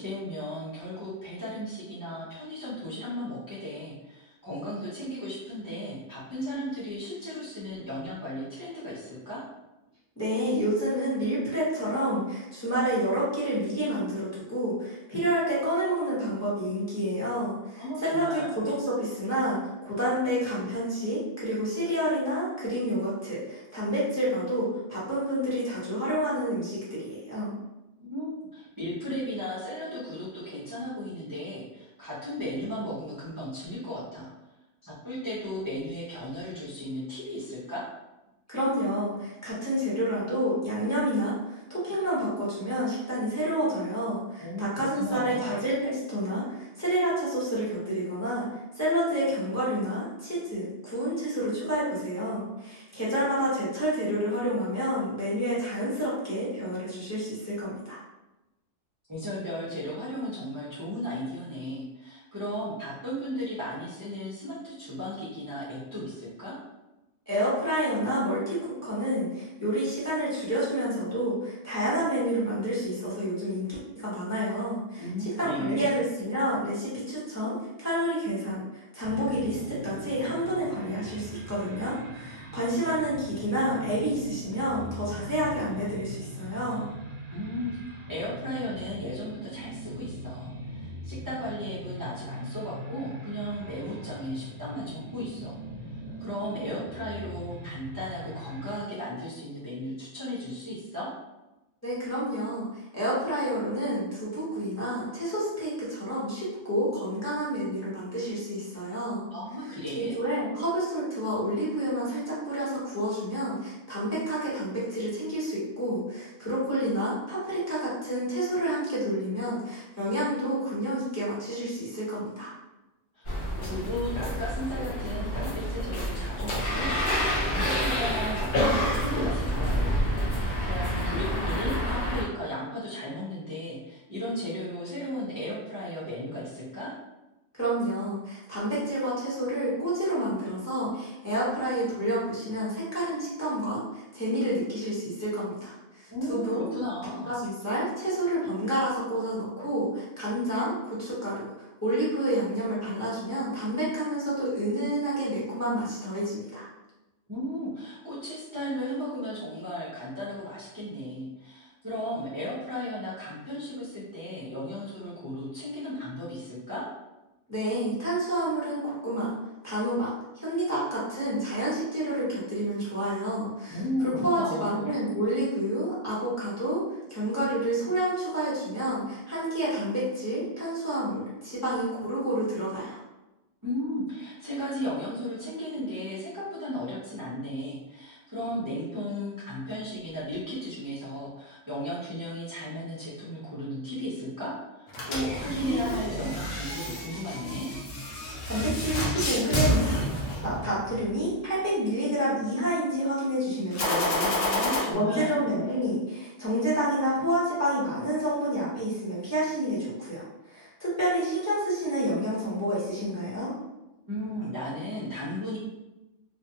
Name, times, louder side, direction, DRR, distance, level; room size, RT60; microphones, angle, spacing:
voice 1, 0.0-9.4 17.7-18.5 28.0-34.3 34.8-37.8 44.4-45.6 59.1-66.6 75.0-76.0 87.3-87.8 88.1-95.6 96.2-101.1 109.3-110.2 123.6-130.4 130.7-136.9 146.1-147.3 157.3-166.9 173.7-174.9 183.6-197.7 204.5-205.4 214.1-215.6, equal, 25° right, -9 dB, 0.5 m, -35 dB
voice 2, 10.2-27.6 38.5-48.5 48.7-58.0 67.3-86.9 101.8-109.3 109.9-122.6 137.5-146.7 147.2-156.6 167.5-169.3 169.6-170.1 170.4-176.8 177.1-183.0 198.4-204.4 204.9-213.5, equal, 15° left, -9 dB, 0.9 m, -29 dB
sound 1, 79.0-98.8, right 1 dB, 60° right, 0.7 m, -40 dB
sound 2, 123.2-132.2, equal, 55° left, 0.8 m, -28 dB
sound 3, 194.9-201.1 203.7-204.8, left 1 dB, 85° left, 1.0 m, -29 dB
2.4 x 2.2 x 2.7 m, 0.99 s
omnidirectional pair, 1.2 m